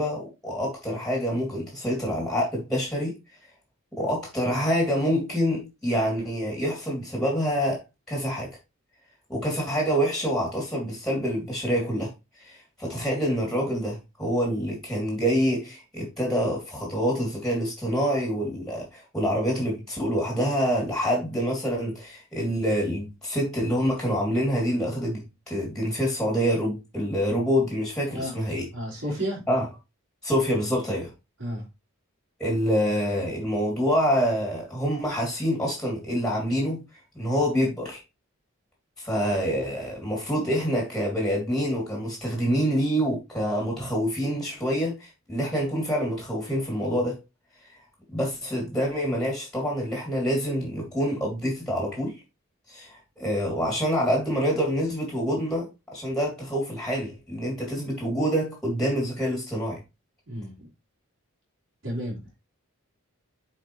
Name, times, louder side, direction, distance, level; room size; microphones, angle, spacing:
voice 1, 0.0-3.1 4.0-7.8 8.1-8.5 9.3-12.1 12.4-28.6 29.5-29.6 30.2-31.1 32.4-36.8 37.1-38.0 39.0-47.2 48.1-52.2 52.7-59.8, equal, 5° left, 2.9 m, -26 dB
voice 2, 28.7-29.4 31.4-31.6 60.3-60.7 61.8-62.3, equal, 55° right, 3.8 m, -32 dB
9.9 x 4.6 x 3.1 m
head